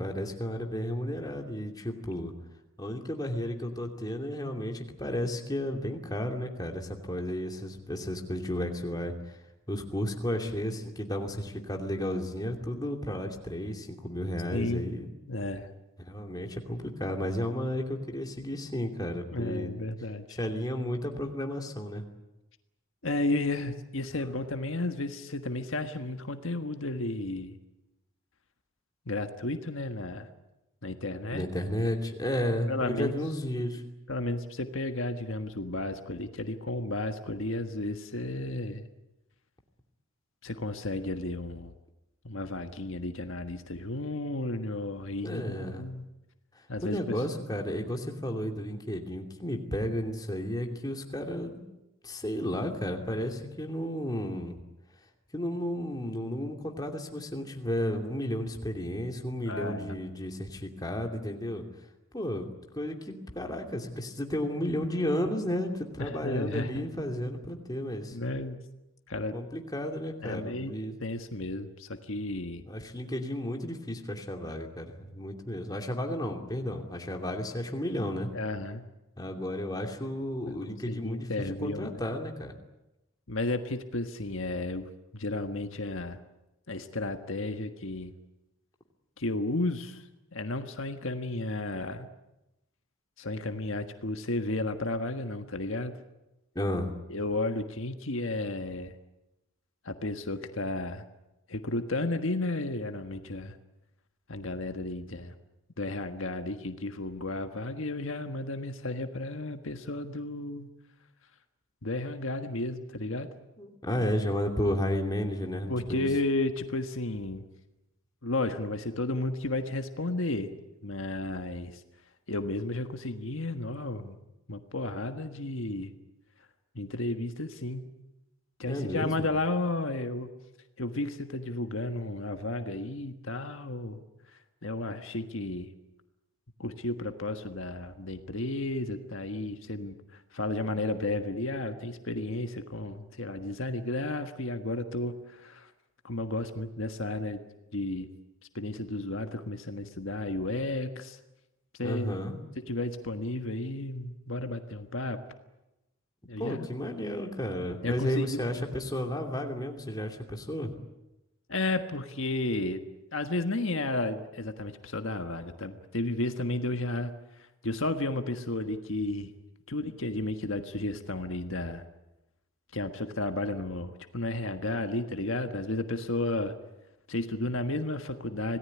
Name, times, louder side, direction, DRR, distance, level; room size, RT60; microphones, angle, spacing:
voice 1, 0.0-2.3 2.8-9.4 9.7-15.1 16.0-19.7 20.3-22.0 31.3-33.8 45.2-45.9 46.5-51.7 52.0-54.6 55.3-61.6 62.1-62.5 62.7-68.2 69.3-70.9 72.7-78.3 79.2-82.5 96.5-96.9 113.6-116.1 128.7-129.1 151.8-152.4 156.4-160.7, equal, 20° left, 3 dB, 2.7 m, -33 dB
voice 2, 14.5-14.8 15.3-15.7 19.3-20.4 23.0-27.6 29.1-30.3 30.8-31.5 32.7-33.1 34.1-38.9 40.4-41.7 42.2-46.0 46.7-47.2 59.5-60.1 66.0-66.8 68.1-68.6 69.1-69.3 70.2-70.7 71.0-72.6 78.3-78.8 80.5-80.6 80.9-82.0 83.3-86.2 86.7-88.1 89.2-92.1 93.2-95.9 97.1-98.9 99.8-101.0 101.5-103.6 104.3-105.3 105.8-110.7 111.8-113.3 115.7-117.4 118.2-120.5 120.8-121.8 122.3-124.2 124.5-125.9 126.7-127.8 128.6-130.3 130.8-134.0 134.6-135.7 136.6-145.7 146.0-147.4 147.7-148.1 148.5-151.2 151.8-152.2 152.7-155.2 156.3-156.7 157.8-158.7 161.5-162.8 163.1-169.3 169.7-171.8 172.7-176.5 177.1-178.6, left 2 dB, 70° left, 7 dB, 1.5 m, -33 dB
26.5 x 18.5 x 9.8 m, 0.95 s
head